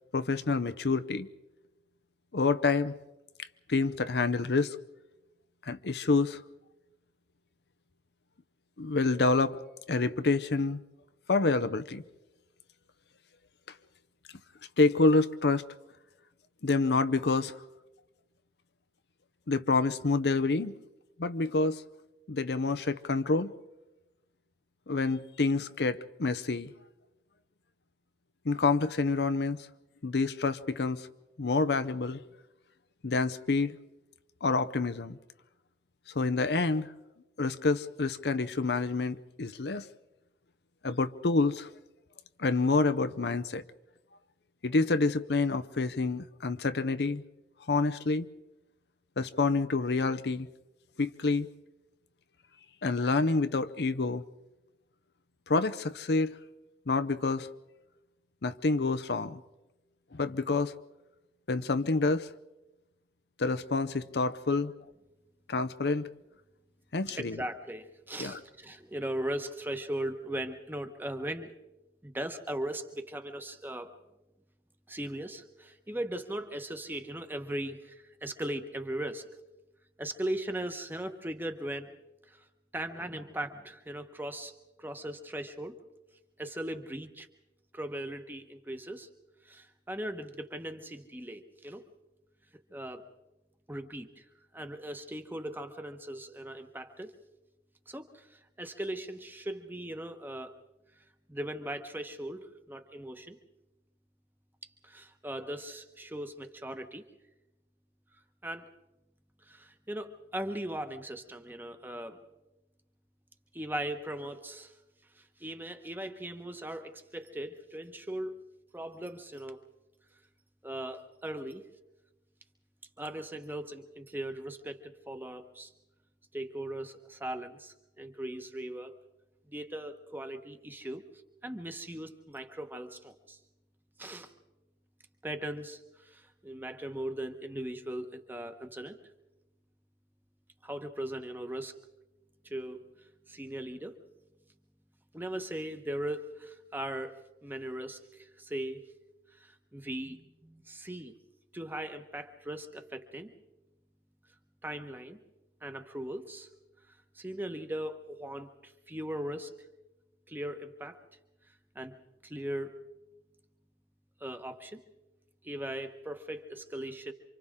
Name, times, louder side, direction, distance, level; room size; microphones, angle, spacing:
voice 1, 0.1-1.3 2.3-2.9 3.7-4.8 5.6-6.4 8.8-9.6 9.9-10.8 11.3-12.0 14.8-15.6 16.6-17.5 19.5-20.7 21.2-21.8 22.3-23.5 24.9-26.7 28.4-29.6 30.0-31.1 31.4-32.2 33.0-33.8 34.4-35.2 36.1-36.9 37.4-39.9 40.8-41.7 42.4-43.6 44.6-47.2 47.7-48.3 49.2-50.5 51.0-51.5 52.8-54.2 55.5-56.4 56.9-57.5 58.4-59.4 60.1-60.7 61.5-62.3 63.4-64.7 65.5-66.1 66.9-67.4 68.2-68.4, left 3 dB, 70° left, 0.7 m, -27 dB
voice 2, 67.1-71.5 72.0-73.9 74.9-79.2 80.0-81.9 82.3-82.4 82.7-85.7 86.4-87.3 87.7-89.1 89.4-91.8 92.7-93.0 93.7-94.2 94.5-97.1 97.9-100.6 101.3-103.4 104.8-107.0 108.4-108.7 109.5-112.2 113.5-114.7 115.2-118.4 118.7-119.6 120.6-121.6 123.0-125.7 126.3-128.9 129.5-131.0 131.4-133.4 134.0-134.3 135.2-139.0 140.6-141.7 142.4-142.8 143.3-143.9 145.1-147.2 147.4-148.8 149.4-151.1 151.5-153.3 154.6-155.2 155.6-156.5 157.1-159.5 160.3-161.0 161.7-161.9 162.2-162.7 164.2-164.8 165.4-167.1, right 1 dB, 10° right, 1.1 m, -39 dB
28.0 x 25.5 x 3.7 m
head